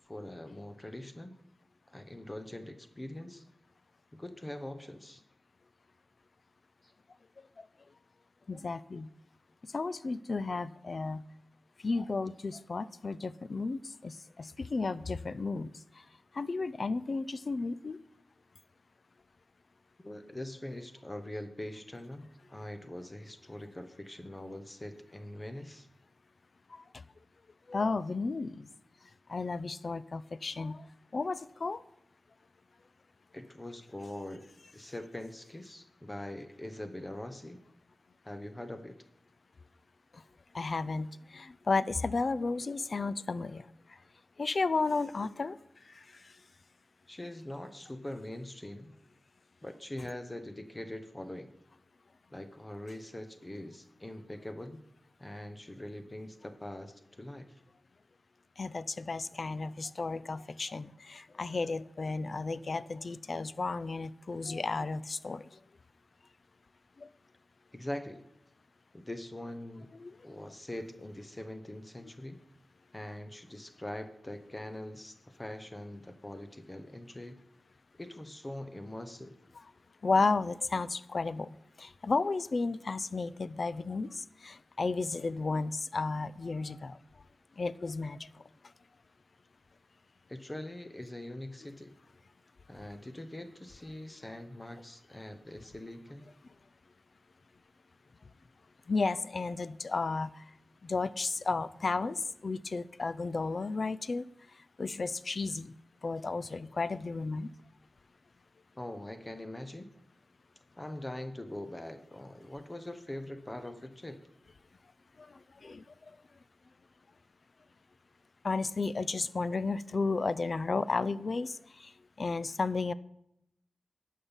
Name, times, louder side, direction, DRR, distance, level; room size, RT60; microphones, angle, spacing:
voice 1, 0.0-1.3 1.9-3.5 4.1-5.2 6.8-6.9 20.0-25.9 33.3-37.6 38.2-39.0 47.1-48.9 49.6-51.5 52.3-54.8 55.2-57.6 67.7-68.2 68.9-69.9 70.2-72.4 72.9-77.4 78.0-79.3 90.3-91.9 92.7-96.3 108.8-109.9 110.8-114.2, left 1 dB, 20° left, 8 dB, 0.8 m, -43 dB
voice 2, 8.5-9.1 9.7-11.2 11.8-15.7 16.4-18.0 27.7-28.7 29.3-30.8 31.1-31.8 40.5-43.6 44.4-45.6 58.6-65.4 67.0-67.1 70.0-70.1 80.0-81.5 81.8-87.0 87.6-88.2 98.9-100.3 100.8-104.2 104.8-105.7 106.0-107.5 115.2-115.3 115.6-115.8 118.4-121.9 122.2-122.9, left 3 dB, 55° left, 17 dB, 0.4 m, -33 dB
11.0 x 5.6 x 7.1 m, 0.78 s
wide cardioid pair, 105°, 0 cm